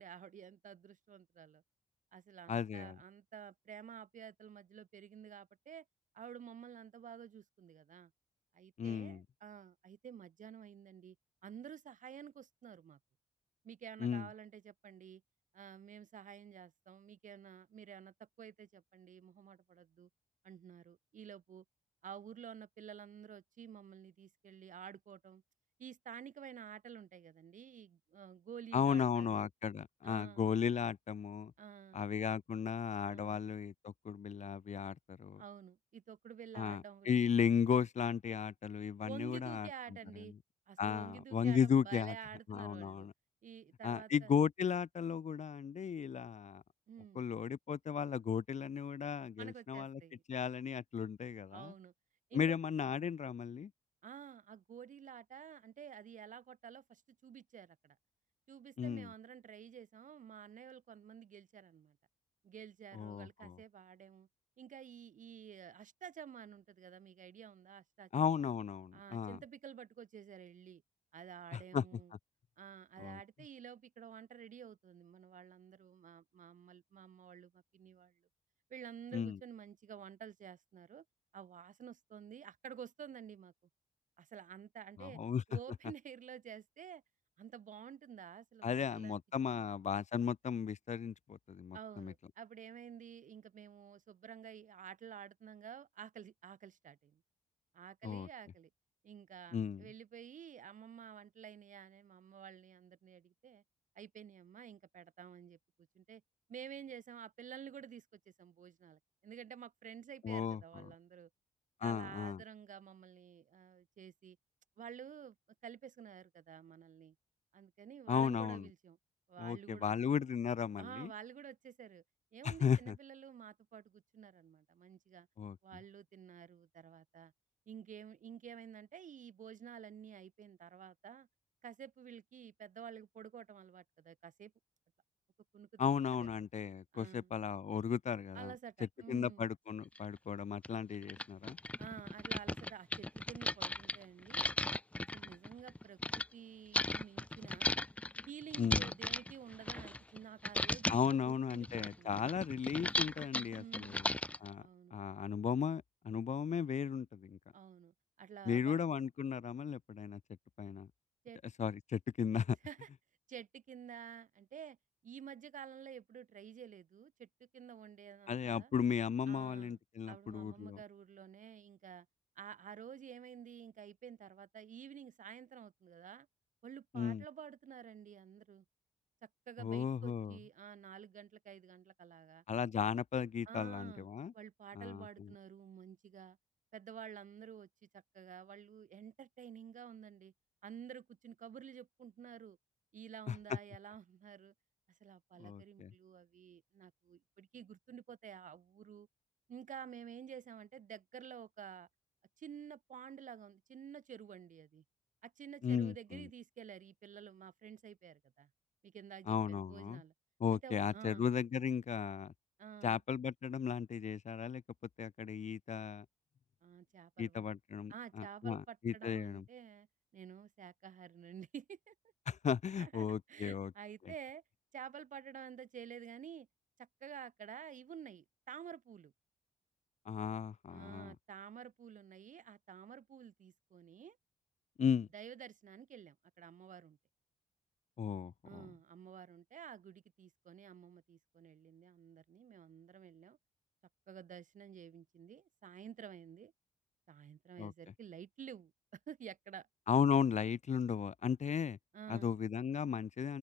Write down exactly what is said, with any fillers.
ఆవిడ ఎంత అదృష్టవంతురాలో. అసలంత అదే. అదే. అంత ప్రేమ ఆప్యాయతల మధ్యలో పెరిగింది గాబట్టే, ఆవిడ మమ్మల్ని అంత బాగా చూసుకుంది గదా! అయితే హ్మ్. ఆ! అయితే మధ్యాహ్నం అయిందండి. అందరూ సహాయానికొస్తున్నారు మాకు. మీకేమన్నా హ్మ్. కావాలంటే చెప్పండి. ఆహ్, మేము సహాయం జేస్తాం. మీకేమన్నా మీరేమన్నా తక్కువైతే చెప్పండి. మొహమాట పడొద్దు అంటున్నారు. ఈలోపు ఆ ఊర్లో ఉన్న పిల్లలందరూ వచ్చి మమ్మల్ని తీసుకెళ్ళి ఆడుకోవటం. ఈ స్థానికమైన ఆటలుంటాయి గదండీ! ఈ ఆహ్, గోలీలాట అవునవును. అక్కడ ఆ! ఆ! గోలీలాటము, ఆ! అవి గాకుండా అవును. ఆడవాళ్ళు ఈ తొక్కుడు బిళ్ళ అవి ఆడతారు. అవును. ఈ తొక్కుడు బిళ్ళ ఆ! ఆడడం ఈ ఒకటి. లింగోస్ లాంటి ఆటలు ఇవన్నీ వంగి గూడా దూకే ఆటండి. ఆడుతుంటారండి. ఆ! అసలు వంగి దూకే వంగి ఆట దూకే భలే ఆట. ఆడుతున్నారు వాళ్ళు. అవునవును. ఈ ఆ! ఈ తర్వాత గోటీలాటలో గూడా అండి ఇలా హ్మ్. ఒకళ్ళు ఓడిపోతే వాళ్ళ గోటీలన్నీ గూడా గెలిచిన మనకొచ్చేస్తాయి. వాళ్ళకిచ్చేయాలని అట్లుంటాయి గదా! అవును. ఇంకో మీరేమన్నా ఆడిండ్రా మళ్ళీ? ఆ! ఆ గోలీలాట అంటే అది ఎలా కొట్టాలో ఫస్ట్ చూపిచ్చారక్కడ. చూపిస్తే హ్మ్. మేమందరం ట్రై చేసాం. మా అన్నయ్య వాళ్ళు కొంతమంది గెలిచారనమాట. గెలిచారు. వాళ్ళు ఓహో! కాసేపు ఆడాము. ఇంకా ఈ ఈ అష్టాచెమ్మ అని ఉంటది గదా! మీకు ఐడియా ఉందా అష్టాచెమ్మ? అవునవునవును. ఆ! ఆ! చింతపిక్కలు పట్టుకొచ్చేసారు ఎళ్లి. అది ఆడాము. ఆ! అది ఆడితే ఓకే. ఈలోపు ఇక్కడ వంట రెడీ అవుతుంది. మన వాళ్ళందరూ మా మా అమ్మలు మా అమ్మ వాళ్ళు, మా పిన్ని వాళ్ళు వీళ్ళందరూ హ్మ్. కూర్చొని మంచిగా వంటలు చేస్తున్నారు. ఆ వాసనొస్తుంది. అక్కడికొస్తుందండి మాకు. అసల అంత అంటే అవును. ఓపెన్ ఎయిర్‌లో చేస్తే అంత బావుంటుందా అసలు అదే మొత్తం ఆ స్మెల్లనిపిచ్చింది. వాసన మొత్తం విస్తరించిపోతది మొత్తం అవును. ఇట్లా. అప్పుడేమైంది, ఇంక మేము శుభ్రంగా ఈ ఆటలు ఆడుతున్నాంగా ఆకలి, ఆకలి స్టార్ట్ అయింది. ఆకలి, ఓకే. ఆకలి. ఇంకా హ్మ్. వెళ్ళిపోయి అమ్మమ్మ వంటలయినియా అని మా అమ్మ వాళ్ళని అందరిని అడిగితే, "అయిపోయినియమ్మా ఇంక పెడతాం" అని జెప్పి కూర్చుంటే, మేమేం జేసాం ఆ పిల్లల్ని గూడా తీసుకొచ్చేసాం భోజనాలకి. ఎందుకంటే మాకు ఫ్రెండ్స్ అయిపోయారు గదా! ఓహో! వాళ్ళందరూ. ఆ! చాలా ఆ! ఆదరంగా మమ్మల్ని ఆహ్, చేసి వాళ్ళు కలిపేసుకున్నారు కదా! మనల్ని. అందుకని వాళ్ళని గూడా అవునవును. పిలిచాం. వాళ్ళు ఓకే. గూడా వాళ్ళు గూడా తిన్నారా ఆ! మళ్ళీ? వాళ్ళు గూడా ఒచ్చేసారు. ఏముంది చిన్న పిల్లలు మాతో పాటు కూర్చున్నారనమాట మంచిగా. ఓకే. వాళ్ళు తిన్నారు. తర్వాత ఇంకేం ఇంకేమైందంటే ఈ భోజనాలన్నీ అయిపోయిన తర్వాత కాసేపు వీళ్ళకి పెద్దవాళ్ళకి పడుకోవటం అలవాటు కదా! కాసేపు అట్లా ఒక కునుకు అవునవును. తీస్తారు. అంటే ఆ! కొద్దిసేపు అలా ఒరుగుతారు గదా! అలసట. చెట్టు కింద హ్మ్. పడుకొను పడుకోవడం అట్లాంటివి జేసినారా? ఆ! అట్లా అలసట ఆ చెట్టు కింద పడుకుంటే అండి, అసలు నిజంగా ప్రకృతికి మించిన ఫీలింగ్ హ్మ్. దేనికి ఉండదని అనిపించింది. నాకు ఆ రోజు ఇంకా అవునవును. అంటే గుర్తుండిపోతుంది. చాలా రిలీఫ్ ఉంటదండి అసలు. హ్మ్. ఆహ్, అవును. ఆ అనుభవమ అనుభవమే వేరుంటదింక. అవును. అట్లా మీరు వ గూడా పండుకున్నారా మళ్ళీ ఎప్పుడైనా చెట్టు పైన? చె చెట్ సారీ చెట్టు కింద? చెట్టు కింద అంటే ఈ మధ్య కాలంలో ఎప్పుడూ ట్రై చేయలేదు. చెట్టు కింద అదే వండేదంతా అప్పుడు మీ ఆ! అమ్మమ్మ వాళ్ళ అప్పుడు ఇంటికెళ్ళినప్పుడు మా అమ్మమ్మ ఊర్లో. గారి ఊర్లోనే ఇంకా ఆ ఆ రోజు ఏమైంది ఇంక అయిపోయిన తర్వాత ఈవినింగ్ సాయంత్రం అవుతుంది గదా! వాళ్ళు హ్మ్. పాటలు పాడుతున్నారండి అందరూ. చక్కగా ఓహో! బయటికొచ్చి ఆ! నాలుగు గంటలకు, ఐదు గంటలకు అలాగా. అలా జానపద ఆ! గీతాల్లాంటివా? వాళ్ళు పాటలు ఆహా! పాడుతున్నారు మంచిగా. పెద్దవాళ్ళందరూ వచ్చి చక్కగా వాళ్ళు ఎంటర్‌టైనింగ్‌గా ఉందండి. అందరూ కూర్చొని కబుర్లు చెప్పుకుంటున్నారు. ఇలా ఉందా? ఎలా ఉన్నారు? అసలు ఆ ఓకే. పలకరింపులు అవి నాకు ఇప్పటికీ గుర్తుండిపోతాయి ఆ ఊరు. ఇంకా మేమేం చేసామంటే దగ్గరలో ఒక చిన్న పాండ్ లాగా ఉంది. చిన్న చెరువండి అది. ఆ చిన్న చెరువు హుహు. దగ్గరికి తీసుకెళ్లారు ఈ పిల్లలు మా ఫ్రెండ్స్ అయిపోయారు కదా! మీకిందాక చెప్పాను అవునవును. భోజనాలు. అయితే ఓకే. ఆ ఆ! చెరువు దగ్గర ఇంకా ఆ! చేపలు పట్టడం లాంటివి చేశారా? లేకపోతే అక్కడ ఈత, ఆ! చేపలు ఈత పట్ పట్టడం ఆ! ఆ! ఆ! చేపలు ఈత పట్టడం చేయడం. అంటే నేను శాకాహారినండి. ఓకే. ఓకే. అయితే చేపలు పట్టడం అంతా చేయలేదు గానీ, చక్కగా అక్కడ ఇవున్నాయి తామర పూలు. ఆహా! ఆ! తామర పూలున్నాయి. ఆ తామర పూలు తీసుకొని హ్మ్. దైవ దర్శనానికెళ్ళాం. అక్కడ అమ్మవారుంటే. ఆ! ఓహో! అమ్మవారుంటే ఆ గుడికి తీసుకొని అమ్మమ్మ తీసుకొనెళ్ళింది అందరిని. మేమందరం ఎళ్ళాం. చక్కగా దర్శనం చేపించింది. సాయంత్రం అయింది. సాయంత్రం ఓకే. అయ్యేసరికి లైట్లు లెవ్వు ఎక్కడ. అవునవును. లైట్లుండవు. అంటే ఆ! అదో విధంగా మంచిదే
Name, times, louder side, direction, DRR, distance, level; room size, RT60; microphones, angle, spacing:
voice 1, 0.0-1.6 2.1-5.9 6.1-8.1 8.5-11.2 11.4-13.0 13.6-15.2 15.5-20.1 20.4-21.6 22.0-25.4 25.8-29.5 30.0-30.5 31.6-32.0 33.1-33.4 35.4-37.1 39.0-40.3 40.7-43.1 43.4-44.3 46.9-47.3 49.4-50.2 51.5-51.9 52.3-52.6 54.0-58.0 58.5-62.0 62.4-64.3 64.6-68.1 68.9-70.8 71.1-72.1 72.6-78.1 78.7-81.0 81.3-83.5 84.2-85.2 85.5-87.0 87.4-89.2 91.7-97.2 97.7-98.7 99.0-103.6 104.0-105.6 106.0-106.2 106.5-111.3 111.8-114.4 114.8-115.4 115.6-117.2 117.5-119.0 119.3-119.9 120.8-122.0 122.3-125.3 125.6-127.3 127.7-131.3 131.6-134.5 135.5-135.9 136.2-136.3 136.9-137.3 138.3-139.5 141.8-144.6 145.0-147.7 148.3-152.2 153.6-154.1 154.6-155.0 157.5-158.8 161.2-161.4 162.6-162.9 163.3-164.8 165.0-168.7 169.3-169.8 170.1-172.1 172.4-176.3 176.6-178.7 179.2-182.4 183.5-184.1 184.3-186.4 186.7-187.7 187.9-190.3 190.6-192.6 192.9-194.5 195.0-199.1 199.5-201.9 202.4-204.8 205.2-208.5 208.8-210.1 210.5-211.3 212.6-213.0 216.6-217.5 217.9-219.9 220.1-221.9 222.8-224.4 224.7-226.5 226.8-229.1 230.7-234.2 235.1-237.0 238.5-243.4 244.1-246.5 247.1-249.7 251.9-252.3, right 8 dB, 70° right, 6.8 m, -51 dB
voice 2, 2.5-3.0 8.8-9.2 14.0-14.3 28.7-31.5 31.9-35.4 36.5-39.7 40.8-42.1 42.5-43.1 43.8-46.6 47.1-50.0 50.3-51.7 52.3-53.7 58.8-59.1 62.9-63.5 68.1-69.4 71.5-71.8 73.0-73.2 79.1-79.4 85.0-85.4 88.6-92.1 98.0-98.3 99.5-99.8 110.2-110.6 111.8-112.4 118.1-118.7 119.4-121.1 122.4-123.0 125.4-125.6 135.8-138.5 139.1-141.6 148.6-148.9 150.9-154.1 154.4-157.4 158.4-160.2 160.6-160.9 161.6-162.6 168.3-170.8 176.9-177.2 179.6-180.4 182.5-184.3 184.8-185.3 193.3-193.4 195.4-195.9 205.6-206.3 209.3-210.0 210.4-212.3 212.8-214.6 215.0-216.0 217.2-219.4 222.3-223.7 230.1-231.1 234.8-235.1 238.0-238.7 247.6-247.7 249.9-251.8 252.1-253.4, left 7 dB, 60° left, 3.0 m, -35 dB
sound 1, 140.0-140.1 140.6-140.7 141.0-146.3 146.7-150.2 150.4-151.1 151.5-154.5, left 1 dB, 10° left, 1.4 m, -36 dB
open air
cardioid pair, 75°, 14 cm